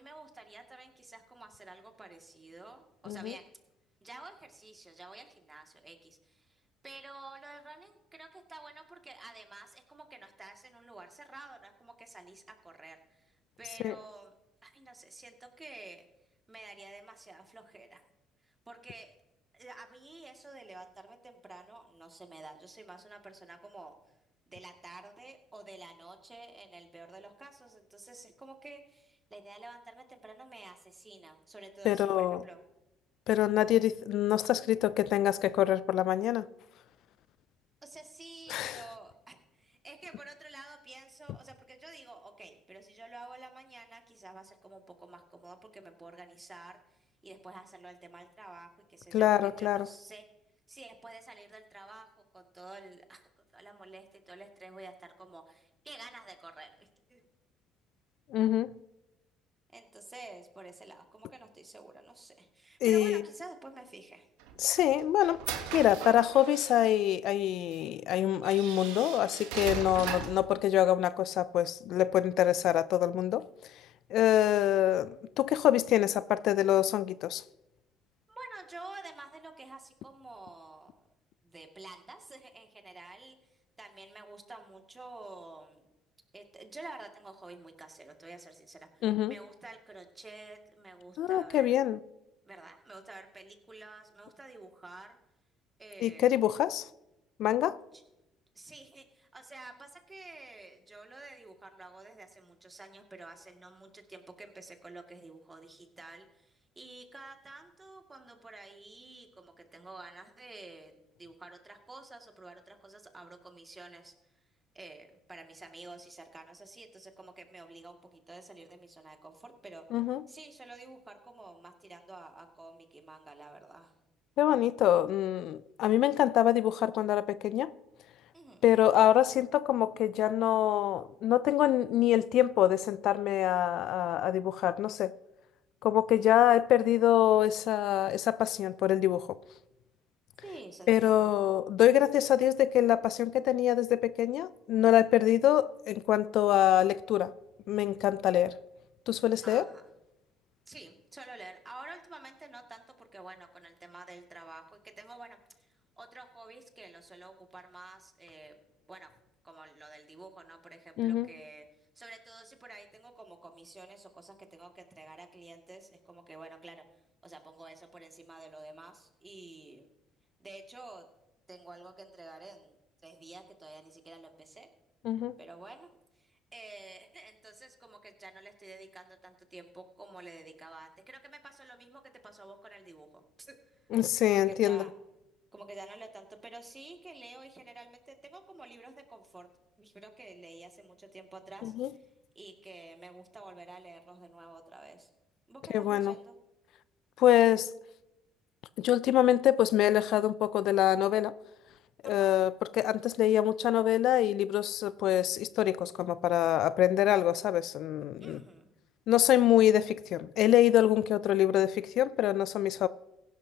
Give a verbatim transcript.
Me gustaría también quizás como hacer algo parecido. O uh-huh. sea, bien, ya hago ejercicio, ya voy al gimnasio, X. Pero lo de running creo que está bueno porque además es como que no estás en un lugar cerrado, no es como que salís a correr. Pero, sí. ay, no sé, siento que me daría demasiada flojera. Porque a mí eso de levantarme temprano no se me da. Yo soy más una persona como de la tarde o de la noche en el peor de los casos. Entonces es como que la idea de levantarme temprano me asesina. Sobre todo Pero, si, por ejemplo... pero nadie dice, no está escrito que tengas que correr por la mañana. O sea, sí, pero es que por otro lado pienso, o sea, porque yo digo, ok, pero si yo lo hago en la mañana, quizás va a ser como un poco más cómodo porque me puedo organizar y después hacerlo el tema del trabajo y qué sé yo, Claro, pero no claro. sé si después de salir del trabajo con todo el, con toda la molestia y todo el estrés voy a estar como, qué ganas de correr. Ujú. Entonces, por ese lado, como que no estoy segura, no sé. Pero bueno, Y quizás después me fije. sí, bueno, mira, para hobbies hay, hay, hay un, hay un mundo, así que no, no, no porque yo haga una cosa, pues le puede interesar a todo el mundo. Eh, ¿tú qué hobbies tienes aparte de los honguitos? Bueno, yo además de lo que es así como de plantas en general, también me gusta mucho, eh, yo la verdad tengo hobbies muy caseros, te voy a ser sincera. Me Ujú. gusta el crochet, me Ah, gusta qué ver, bien. ¿verdad? Me gusta ver películas, me gusta dibujar. ¿Y qué eh, dibujas? ¿Manga? ch- sí, o sea, pasa que yo lo de dibujar lo hago desde hace muchos años, pero hace no mucho tiempo que empecé con lo que es dibujo digital. Y cada tanto, cuando por ahí como que tengo ganas de dibujar otras cosas o probar otras cosas, abro comisiones eh, para mis amigos y cercanos así. Entonces como que me obliga un poquito de salir de mi zona de confort, pero Ujú. sí, suelo dibujar como más tirando a, a cómic y manga, la verdad. Qué bonito. Mm, a mí me encantaba dibujar cuando era pequeña, Ujú. pero ahora siento como que ya no, no tengo ni el tiempo de sentarme a, a- a dibujar, no sé. Como que ya he perdido esa, esa pasión por el dibujo. Sí, se entiende. Pero doy gracias a Dios de que la pasión que tenía desde pequeña no la he perdido en cuanto a lectura. Me encanta leer. ¿Tú sueles leer? Ajá. Sí, suelo leer. Ahora últimamente no tanto porque, bueno, con el tema del trabajo y que tengo, bueno, otros hobbies que los suelo ocupar más, eh, bueno, como lo del dibujo, ¿no? Por ejemplo, Ujú. que sobre todo si por ahí tengo como comisiones o cosas que tengo que entregar a clientes, es como que, bueno, claro, o sea, pongo eso por encima de lo demás y de hecho tengo algo que entregar en tres días que todavía ni siquiera lo empecé, Ujú. pero bueno. Eh, entonces como que ya no le estoy dedicando tanto tiempo como le dedicaba antes. Creo que me pasó lo mismo que te pasó a vos con el dibujo. Sí, Como que ya, entiendo. como que ya no leo tanto, pero sí que leo y generalmente tengo como libros de confort, libros que leí hace mucho tiempo atrás Ujú. y que me gusta volver a leerlos de nuevo otra vez. ¿Vos qué Qué estás bueno. leyendo? Pues yo últimamente pues me he alejado un poco de la novela, Ajá. eh, porque antes leía mucha novela y libros eh, pues históricos como para aprender algo, ¿sabes? Mm, Ujú. No soy muy de ficción. He leído algún que otro libro de ficción, pero no son mis favoritos.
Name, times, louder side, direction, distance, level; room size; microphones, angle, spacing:
voice 1, 0.0-3.5 4.0-13.3 13.6-14.3 14.6-16.1 16.5-18.0 18.4-19.1 19.5-23.9 24.5-32.6 37.8-50.2 50.7-52.1 52.3-53.2 53.5-57.3 59.7-64.3 78.3-81.1 81.4-85.9 86.3-91.8 92.4-95.2 95.8-96.3 97.9-98.0 98.5-110.9 111.2-114.1 114.7-123.9 128.3-128.6 134.1-134.2 140.4-141.3 149.4-149.8 150.7-158.6 158.9-159.1 159.4-161.7 162.0-166.8 167.2-169.9 170.4-171.1 171.5-172.8 173.0-174.7 175.4-175.9 176.2-183.8 184.3-184.9 185.5-189.5 189.8-192.1 192.4-195.1 195.5-196.4 202.0-202.4 208.2-208.7, right 2 dB, 20° right, 2.2 m, -50 dB
voice 2, 31.8-32.4 33.3-36.4 38.5-38.8 49.1-49.9 58.3-58.7 62.8-63.2 64.6-65.4 65.7-73.5 74.1-77.4 89.0-89.3 91.2-92.0 96.0-96.9 97.4-97.8 119.9-120.2 124.4-127.7 128.6-135.1 135.8-139.3 140.9-147.3 147.7-148.6 149.1-149.7 161.0-161.3 175.0-175.3 183.9-184.8 191.6-191.9 195.7-196.1 197.2-197.7 198.8-201.3 202.0-208.4 209.1-212.9, left 12 dB, 70° left, 0.3 m, -25 dB
sound 1, 64.4-66.9 67.7-67.8 68.4-70.5, right 8 dB, 85° right, 1.2 m, -38 dB
16.0 x 11.5 x 2.8 m
hypercardioid pair, 65°, 0 cm